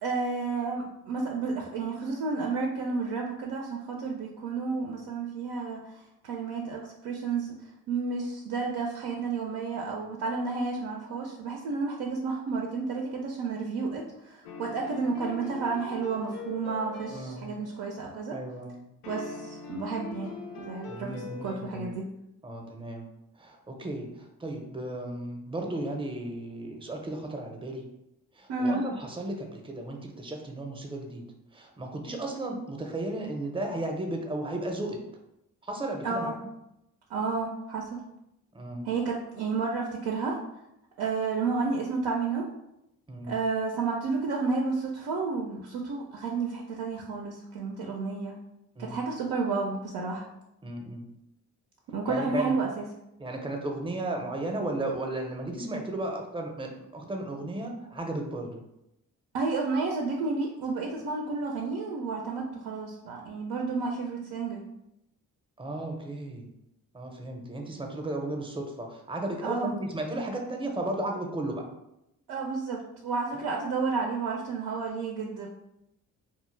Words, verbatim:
آآ مثلًا ب يعني خصوصًا الأمريكان والراب وكده عشان خاطر بيكونوا مثلًا فيها كلمات أو expressions مش دارجة في حياتنا اليومية أو اتعلمناهاش ما نعرفهاش، فباحس إن أنا محتاجة أسمعهم مرتين تلاتة كده عشان review it وأتأكد إنه كلماتها فعلًا حلوة مفهومة ما فيهاش آه، حاجات مش كويسة أو كذا، أيوه، بس باحب يعني زي ترافيس جميل، سكوت والحاجات جميل. دي. آه، تمام. أوكي. طيب آمم، برضه يعني سؤال كده خطر على بالي، هو إمم. أصلًا حصل لِك قبل كده وأنتِ اكتشفتِ نوع موسيقى جديد، ما كنتيش أصلًا متخيلة إن ده هيعجبِك أو هيبقى ذوقِك، حصل قبل كده معاكِ؟ آه، آه حصل. إمم، هي كانت يعني مرّة أفتكرها آآ لمغني اسمه تامينو إمم، آآ سمعت له كده أغنية بالصدفة وصوته أخدني في حتّة تانية خالص وكلمات الأغنية، كانت إمم، حاجة super wow بصراحة، إمم، إمم. وكل يعني أغانيه كان حلوة أساسًا. يعني كانت أغنية معيّنة والّا والّا لمّا جيتِ سمعتِ له بقى أكتر م أكتر من أغنية عجبِك برضه؟ هي أغنية شدّتني ليه وبقيت أسمع له كل أغانيه واعتمدته خلاص بقى، يعني برضه my favorite singer. آه، أوكي. آه، فهمت. يعني أنتِ سمعتِ له كده أغنية بالصدفة، عجبِك أوي آه، فأنتِ سمعتِ له حاجات تانية فبرضه عجبِك كلّه بقى. آه بالضبط، وعلى فكرة قعدت أدوّر عليه وعرفت إن هو ليه جِد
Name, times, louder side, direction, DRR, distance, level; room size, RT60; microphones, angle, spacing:
voice 1, 0.0-18.4 19.1-22.1 28.5-28.8 36.0-36.3 37.1-38.0 38.9-40.4 41.0-42.5 43.2-48.4 48.8-50.3 51.9-52.9 59.3-64.6 69.4-69.7 72.3-75.5, right 4 dB, 70° right, 0 dB, 0.5 m, -31 dB
modes scales dm, 14.4-18.2 19.0-21.6, left 3 dB, 90° left, 0.5 m, -42 dB
voice 2, 17.1-17.5 18.3-18.8 20.9-21.9 22.4-23.0 23.4-27.9 28.4-31.3 31.5-35.0 35.7-36.3 38.5-38.9 43.1-43.4 48.8-49.0 50.6-51.0 52.0-52.6 53.2-58.6 65.6-66.5 66.9-71.6, right 1 dB, 15° right, 2 dB, 0.6 m, -34 dB
2.1 x 2.0 x 3.1 m, 0.84 s
hypercardioid pair, 45°, 40 cm